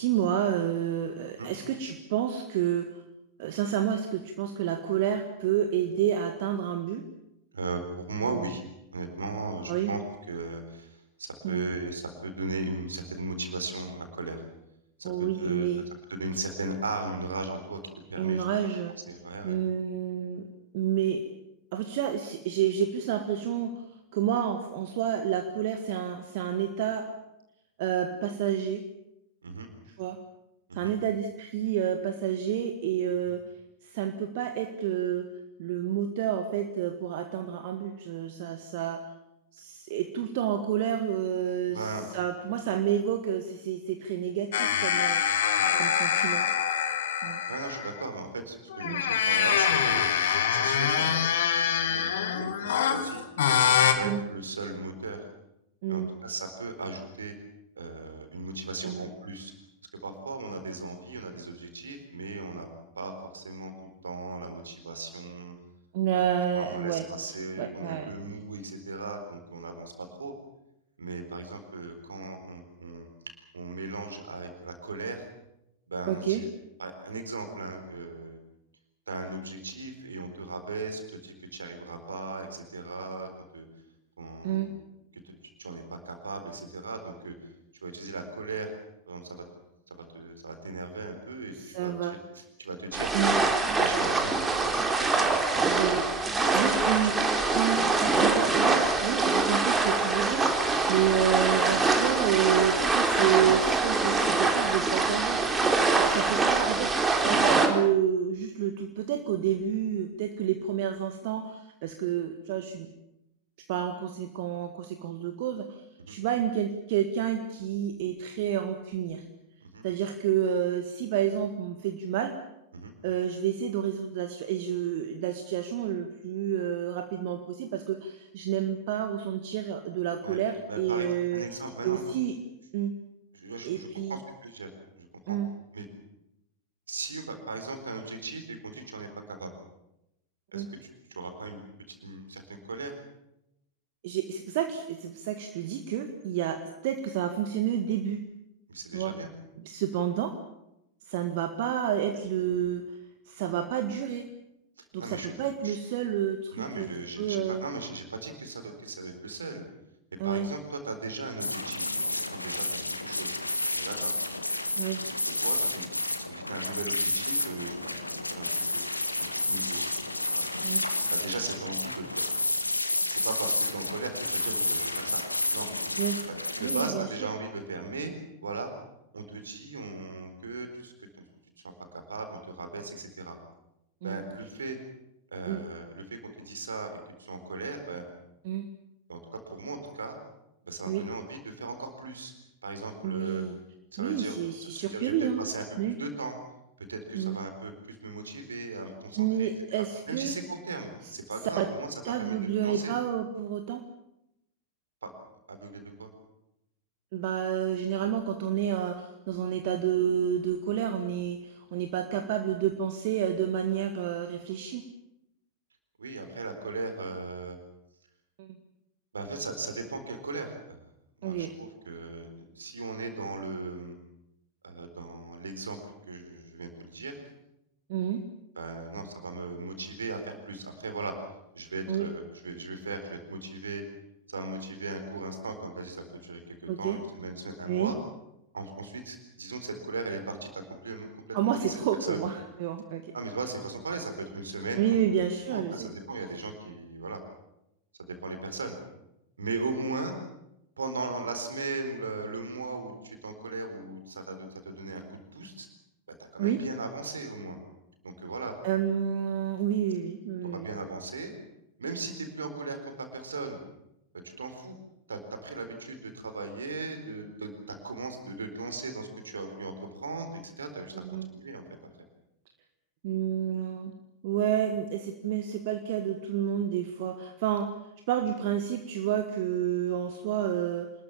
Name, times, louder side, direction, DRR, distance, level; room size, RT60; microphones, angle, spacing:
voice 1, 0.0-2.9 3.4-7.0 8.2-8.5 9.7-9.9 11.4-11.7 15.0-15.8 18.2-19.0 19.4-20.4 20.7-21.2 21.7-23.8 24.1-27.2 27.8-28.8 30.0-30.2 30.7-33.4 33.8-35.3 35.6-39.1 39.5-45.3 45.8-46.5 47.2-47.4 48.8-49.1 54.0-54.2 55.8-56.1 58.8-59.1 65.9-67.1 67.6-68.1 76.1-76.4 84.4-84.7 91.5-92.2 93.1-93.3 95.7-96.0 96.5-97.2 97.5-97.8 98.1-105.5 106.0-106.9 107.2-112.9 113.7-119.2 119.8-122.4 123.0-131.5 131.8-132.4 132.7-132.9 133.6-134.2 135.3-135.5 140.5-140.7 144.0-148.2 148.9-149.1 149.6-150.4 151.1-152.9 153.3-154.3 154.9-156.9 157.2-157.6 160.2-160.5 164.8-165.0 170.6-170.8 176.0-176.2 176.6-177.3 184.0-184.2 185.5-185.6 188.4-188.7 190.9-191.0 193.0-193.6 194.0-195.4 195.8-196.0 197.1-197.4 199.2-200.4 201.0-201.1 201.6-201.7 202.0-203.9 207.1-214.8 218.4-218.6 221.2-221.5 227.9-228.2 231.9-232.1 236.7-237.0 237.7-237.9 241.3-243.1 244.8-245.9 256.4-256.6 258.6-260.7 270.9-271.3 273.0-273.9 274.2-277.7 278.1-280.9, right 10 dB, 50° right, 7 dB, 1.8 m, -29 dB
voice 2, 7.5-8.6 8.9-10.0 10.3-14.4 15.0-15.1 15.4-15.7 16.1-17.8 18.1-18.7 19.1-19.6 29.4-29.7 30.7-30.9 33.3-33.4 41.7-42.1 47.5-51.3 51.9-53.2 53.6-55.2 55.9-57.3 57.8-59.5 60.0-62.7 62.9-63.7 64.0-65.5 66.1-66.2 66.5-69.9 70.2-70.3 71.0-73.1 73.5-75.2 75.9-76.5 76.8-78.4 79.1-83.7 84.2-84.8 85.2-85.3 85.6-87.3 87.8-88.7 89.1-89.4 89.9-91.5 91.8-93.4 93.8-95.8 96.4-97.1 97.5-97.6 97.9-98.3 106.2-106.3 116.0-116.1 119.6-119.8 122.7-122.9 130.2-130.4 130.7-132.0 133.3-134.7 135.0-135.4 135.7-135.9 136.9-139.6 140.5-140.6 141.2-141.6 142.0-142.9 148.7-149.3 154.8-155.3 155.6-155.8 156.5-159.6 160.2-163.3 163.7-164.1 165.4-165.8 166.2-167.9 168.3-168.5 168.7-168.8 169.2-169.9 170.2-170.5 171.1-172.3 173.1-175.2 175.5-175.7 176.6-178.1 178.4-178.7 179.1-181.1 182.1-183.4 184.0-184.8 185.3-188.0 189.1-189.2 189.5-190.2 190.6-192.3 192.6-193.4 193.9-196.4 196.9-202.9 205.0-205.1 205.5-206.1 216.0-217.6 219.1-220.8 221.2-222.3 222.5-223.9 224.6-225.8 226.0-227.2 228.6-231.1 231.5-233.8 234.3-236.4 236.8-238.0 238.5-241.7 242.0-242.2 243.1-247.2 248.0-248.8 249.4-250.2 250.8-255.7 256.3-257.6 258.0-258.5 260.5-261.3 261.8-263.6 264.2-264.8 265.1-270.9 271.3-271.6, right 3 dB, 70° right, 7 dB, 4.3 m, -37 dB
sound 1, 44.5-48.1 48.7-53.9, left 8 dB, 60° left, 2.3 m, -25 dB
sound 2, 92.9-107.7, right 3 dB, 15° right, 4.1 m, -24 dB
sound 3, 161.4-176.9, left 2 dB, 85° left, 1.8 m, -30 dB
26.5 x 21.0 x 7.3 m, 0.83 s
figure-of-eight pair, 90°, 0 cm